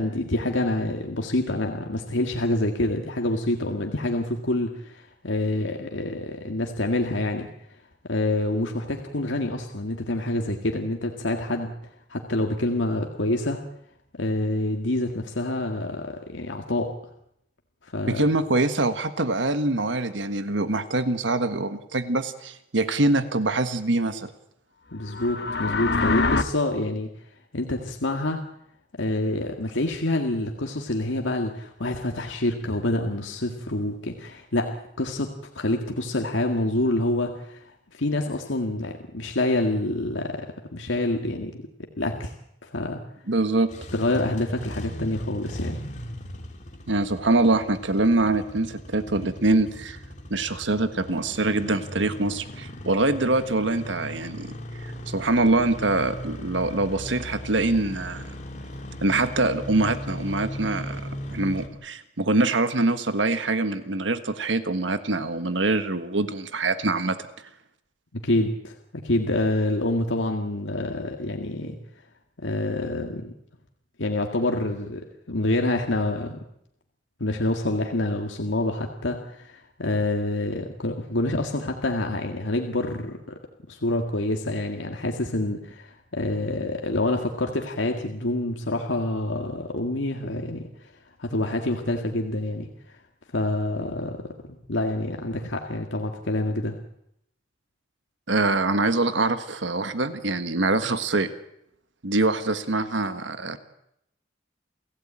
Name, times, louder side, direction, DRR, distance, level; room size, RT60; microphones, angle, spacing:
voice 1, 0.0-7.5 8.1-11.7 12.1-13.6 14.2-16.9 17.9-18.2 24.9-27.1 27.5-28.4 29.0-37.6 37.9-40.5 40.7-41.6 42.0-42.3 42.6-43.0 43.9-45.8 68.1-68.8 69.0-71.8 72.4-73.3 74.0-76.4 77.2-83.2 83.7-90.7 91.2-92.7 93.3-96.7, left 1 dB, 90° left, 3 dB, 2.0 m, -27 dB
voice 2, 18.1-24.3 43.3-43.7 46.9-50.0 50.3-58.2 59.0-61.0 61.3-67.2 98.3-101.3 102.0-103.6, right 2 dB, 80° right, 10 dB, 1.5 m, -24 dB
sound 1, 25.0-26.4, left 3 dB, 60° left, 1.5 m, -24 dB
Engine starting, 43.6-61.7, equal, 40° left, 3.0 m, -38 dB
29.0 x 16.5 x 8.9 m, 0.78 s
head